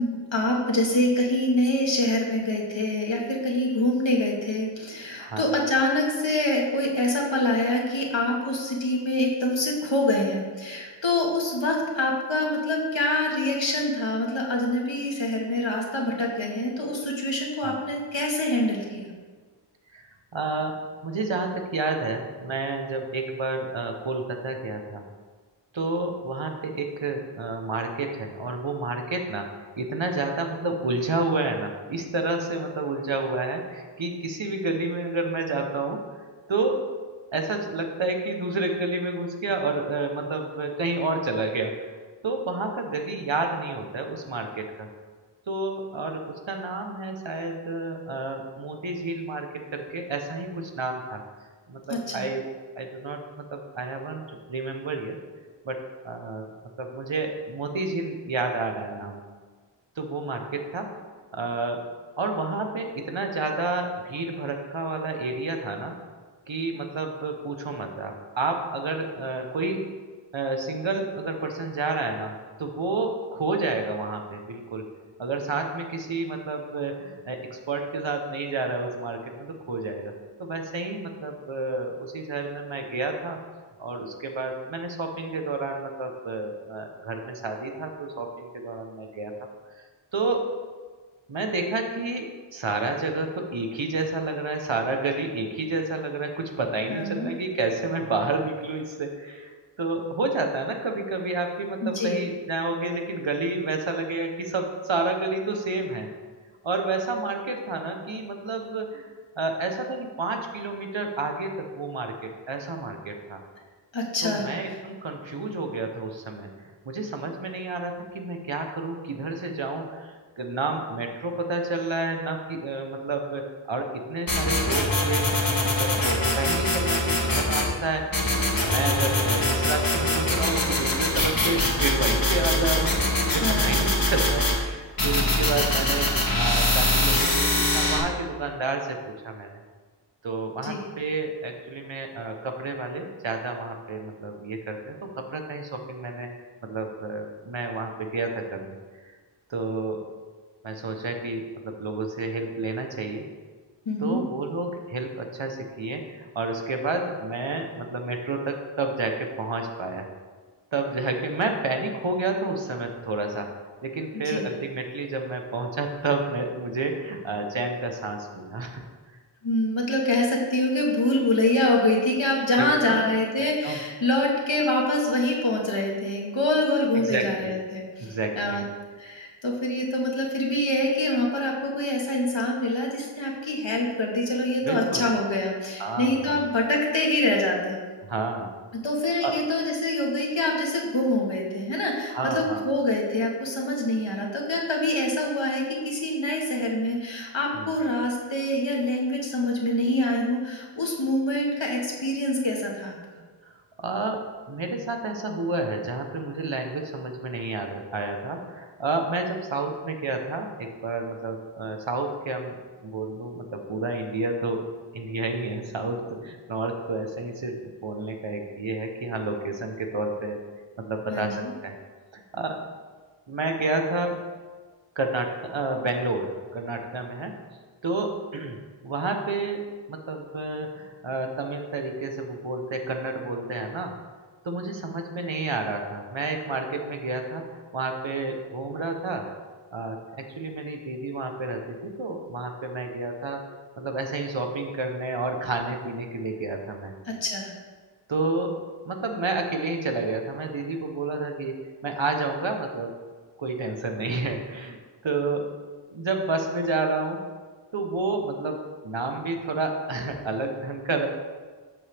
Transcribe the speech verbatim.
आप जैसे कहीं नए शहर में गए थे या फिर कहीं घूमने गए थे, हाँ तो जी। अचानक से कोई ऐसा पल आया कि आप उस सिटी में एकदम से खो गए हैं। तो उस वक़्त आपका मतलब क्या रिएक्शन था? मतलब अजनबी शहर में रास्ता भटक गए हैं, तो उस सिचुएशन को हाँ। आपने कैसे हैंडल किया? अ, मुझे जहाँ तक याद है, मैं जब एक बार अ, कोलकाता गया था, तो वहाँ पे एक अ, मार्केट है और वो मार्केट ना इतना ज़्यादा मतलब उलझा हुआ है ना, इस तरह से मतलब उलझा हुआ है कि किसी भी गली में अगर मैं जाता हूँ, तो ऐसा ज लगता है कि दूसरे गली में घुस गया और अ, मतलब कहीं और चला गया। तो वहाँ का गली याद नहीं होता है उस मार्केट का। तो और उसका नाम है शायद अ, मोती झील मार्केट करके ऐसा ही कुछ नाम था। मतलब अच्छा, आई आई डू नॉट मतलब I haven't remember yet but अ, मतलब मुझे मोती झील याद आ रहा है नाम। तो वो मार्केट था अ, और वहाँ पे इतना ज़्यादा भीड़-भड़क्का वाला एरिया था ना कि मतलब पूछो मत आप। आप अगर अ, कोई अ, सिंगल अगर पर्सन जा रहा है ना, तो वो खो जाएगा वहाँ पे बिल्कुल। अगर साथ में किसी मतलब अ, एक्सपर्ट के साथ नहीं जा रहा है उस मार्केट में तो खो जाएगा। तो वैसे ही मतलब अ, उसी शहर में मैं गया था और उसके बाद मैंने शॉपिंग के दौरान मतलब अ, अ, घर में शादी था तो शॉपिंग के दौरान मैं गया था। तो मैं देखा कि सारा जगह तो एक ही जैसा लग रहा है, सारा गली एक ही जैसा लग रहा है, कुछ पता ही नहीं चल रहा हाँ। है कि कैसे मैं बाहर निकलूँ इससे। तो हो जाता है ना कभी-कभी आप भी मतलब जी, कहीं जाओगे लेकिन गली वैसा लगेगा कि सब सारा गली तो सेम है। और वैसा मार्केट था ना कि मतलब अ, ऐसा था कि पाँच किलोमीटर आगे तक वो मार्केट, ऐसा मार्केट था। तो अच्छा। मैं एकदम कन्फ्यूज़ हो गया था उस समय। मुझे समझ में नहीं आ रहा था कि मैं क्या करूँ, किधर से जाऊँ? क ना मेट्रो पता चल रहा है, ना कि अ, मतलब और इतने सारे लोग थे कि मतलब पता ही नहीं चल रहा कि किधर रास्ता है। मैं अगर अ, इस रास्ते में घुस रहा हूँ, तो दूसरी तरफ से फिर वहीं से आ जा रहा हूँ। मुझे पता ही नहीं चल रहा है। फिर उसके बाद मैंने अ, काफ़ी लोगों से पूछा, वहाँ के दुकानदार से पूछा मैंने। तो वहाँ जी, पे एक्चुअली में अ, कपड़े वाले ज़्यादा वहाँ पे मतलब ये करते हैं, तो कपड़ा का ही शॉपिंग मैंने मतलब अ, मैं वहाँ पे गया था करने। तो मैं सोचा कि मतलब लोगों से हेल्प लेना चाहिए, हुँ, तो हुँ। वो लोग हेल्प अच्छा से किए और उसके बाद मैं मतलब मेट्रो तक तब जाके पहुँच पाया। तब जाके मैं पैनिक हो गया था उस समय थोड़ा-सा, लेकिन फिर जी। अल्टीमेटली जब मैं पहुँचा तब मैं मुझे अ, चैन का साँस मिला। हुँ, मतलब कह सकती हूँ कि भूल-भुलैया हो गई थी कि आप जहाँ जा एकदम, रहे थे, एकदम लौट के वापस वहीं पहुँच रहे थे, गोल-गोल घूमे जा एग्ज़ैक्टली, रहे थे। अ, एग्ज़ैक्टली। तो फिर ये तो मतलब फिर भी ये है कि वहाँ पर आपको कोई ऐसा इंसान मिला जिसने आपकी हेल्प कर दी, चलो ये तो अच्छा बिल्कुल। हो गया, नहीं हाँ, तो आप हाँ। भटकते ही रह जाते। हाँ। तो फिर अ, ये तो जैसे हो गई कि आप जैसे गुम हो गए थे, है ना? हाँ, मतलब हाँ। खो गए थे, आपको समझ नहीं आ रहा। तो क्या कभी ऐसा हुआ है कि किसी नए शहर में हुँ। आपको रास्ते या लैंग्वेज समझ में नहीं आए हों, उस मोमेंट का एक्सपीरियंस कैसा था आपका? अ, मेरे साथ ऐसा हुआ है जहाँ पे मुझे लैंग्वेज समझ में नहीं आ था आया था। अ, मैं जब साउथ में गया था एक बार मतलब अ, साउथ क्या बोल दूँ मतलब पूरा इंडिया तो इंडिया ही है, साउथ नॉर्थ तो ऐसा ही सिर्फ़ बोलने का एक ये है कि हाँ, लोकेशन के तौर पे मतलब हाँ बता जी। सकते हैं। अ, मैं गया था कर्नाटक अ, बैंगलोर कर्नाटका में है। तो वहाँ पे मतलब अ, तमिल तरीके से वो बोलते हैं, कन्नड़ बोलते हैं ना, तो मुझे समझ में नहीं आ रहा था। मैं एक मार्केट में गया था, वहाँ पे घूम रहा था। अ, एक्चुअली मेरी दीदी वहाँ पे रहती थी, तो वहाँ पे मैं गया था, मतलब ऐसे ही शॉपिंग करने और खाने-पीने के लिए गया था मैं। अच्छा, तो मतलब मैं अकेले ही चला गया था। मैं दीदी को बोला था कि मैं आ जाऊँगा मतलब कोई टेंशन नहीं है। तो जब बस में जा रहा हूँ, तो वो मतलब नाम भी थोड़ा अलग ढंग का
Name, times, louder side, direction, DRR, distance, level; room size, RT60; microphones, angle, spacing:
voice 1, 0.0-19.1 51.9-52.3 96.9-97.3 101.8-102.2 113.9-114.8 133.4-133.8 140.6-140.9 153.9-154.2 164.3-164.5 169.4-178.6 179.0-187.8 188.8-203.0 221.1-221.5 247.1-247.5, left 1 dB, 75° left, -1 dB, 2.0 m, -25 dB
voice 2, 20.3-20.8 21.0-25.0 25.7-29.5 29.8-36.0 36.5-36.8 37.3-42.0 42.2-44.9 45.5-51.2 51.7-52.4 52.8-54.2 54.5-55.2 55.6-56.5 56.8-59.2 60.0-60.9 61.3-61.8 62.2-66.0 66.5-69.8 70.3-74.8 75.2-80.1 80.4-83.4 83.8-89.3 90.1-90.5 91.3-106.1 106.6-113.4 114.2-116.5 116.8-128.0 128.7-132.9 133.2-139.5 140.2-146.3 146.7-148.7 149.5-150.0 150.6-153.3 154.0-160.1 160.7-163.5 163.8-168.8 172.6-173.0 173.6-173.8 176.9-177.5 178.0-178.7 184.6-185.1 185.8-186.4 188.0-188.5 189.2-189.4 192.1-192.6 197.5-197.8 203.5-203.6 203.8-212.6 212.8-214.6 214.9-220.4 220.8-221.7 222.1-222.6 223.3-224.2 225.0-227.3 227.8-233.9 234.4-237.4 237.7-239.2 239.7-243.4 243.8-246.9 248.1-248.6 248.8-252.9 253.4-254.8 255.0-255.4 255.9-257.2 257.7-261.1, right 3 dB, 75° right, 4 dB, 1.2 m, -30 dB
sound 1, 124.3-127.7 128.1-134.6 135.0-138.0, left 1 dB, 50° left, 2.0 m, -23 dB
12.0 x 7.2 x 3.6 m, 1.5 s
wide cardioid pair, 60°, 46 cm